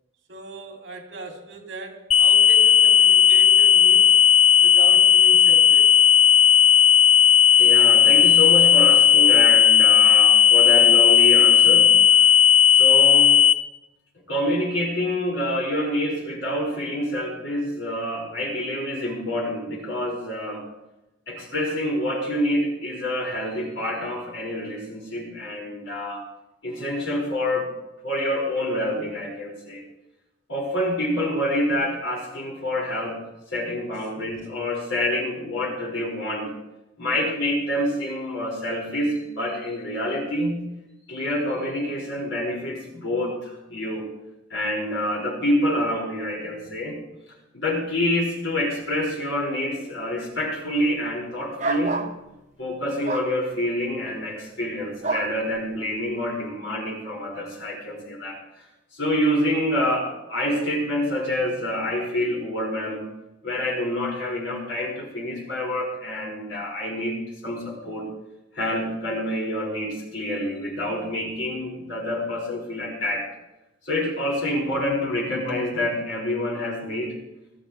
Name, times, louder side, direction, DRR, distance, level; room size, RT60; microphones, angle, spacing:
voice 1, 0.3-4.1 4.6-6.0 33.9-34.1, right 3 dB, 65° right, 1 dB, 3.0 m, -38 dB
sound 1, 2.1-13.5, left 9 dB, 35° left, 0.8 m, -15 dB
voice 2, 7.6-12.3 12.8-13.4 14.3-20.6 21.3-26.2 26.6-27.7 28.0-29.8 30.5-33.2 33.5-36.5 37.0-40.6 41.1-44.1 44.5-47.0 47.5-52.0 52.6-58.4 58.9-63.1 63.4-68.1 68.5-73.3 73.8-77.1, left 1 dB, 90° left, -3 dB, 6.0 m, -27 dB
sound 2, 51.6-52.1 53.0-53.3 55.0-55.3, right 3 dB, 40° right, 0.9 m, -27 dB
21.5 x 13.0 x 3.4 m, 0.94 s
head